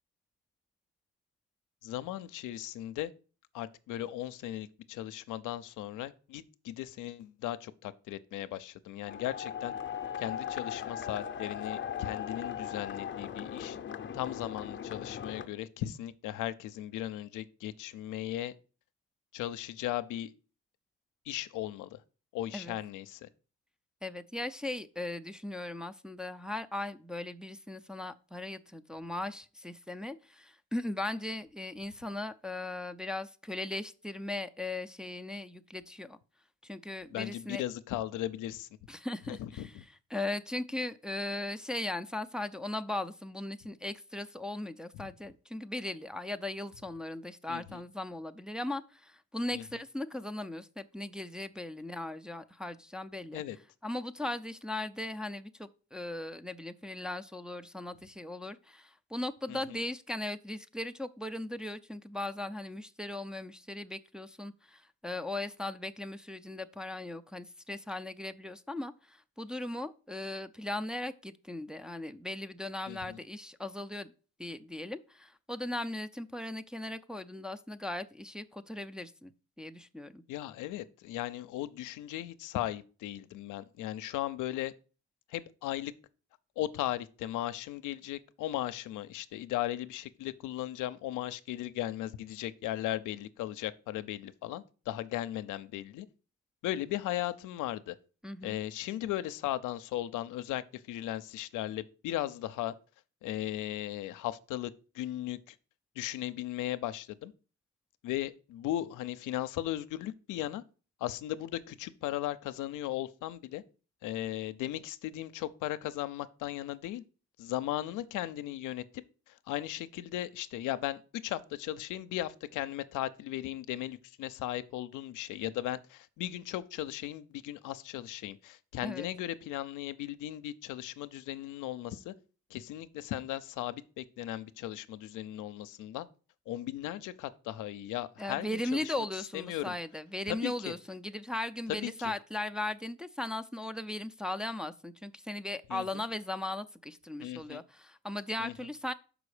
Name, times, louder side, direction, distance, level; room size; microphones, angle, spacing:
voice 1, 1.8-3.1 3.5-9.7 10.2-13.8 14.1-18.5 19.3-20.3 21.3-22.0 22.3-23.3 37.1-38.7 39.3-39.8 44.9-45.1 47.5-47.8 49.5-49.8 53.3-53.6 59.5-59.8 72.9-73.2 80.3-84.7 85.3-85.9 86.6-96.1 96.6-98.0 98.4-102.8 103.2-105.6 106.0-107.3 108.0-110.6 111.0-113.6 114.0-117.0 117.4-132.1 132.5-136.1 136.5-138.9 139.3-139.8 140.3-140.7 141.7-142.1 145.7-146.1 147.2-147.6 148.4-148.5, left 14 dB, 85° left, 0.5 m, -37 dB
sound 1, 9.1-15.5, left 9 dB, 40° left, 0.6 m, -38 dB
voice 2, 24.0-36.2 36.6-37.6 38.9-39.9 40.1-53.4 53.8-74.1 74.4-79.3 79.6-80.2 98.2-98.6 128.8-129.1 138.2-148.9, left 1 dB, 5° right, 0.4 m, -38 dB
6.1 x 5.0 x 4.9 m
cardioid pair, 90°, 30 cm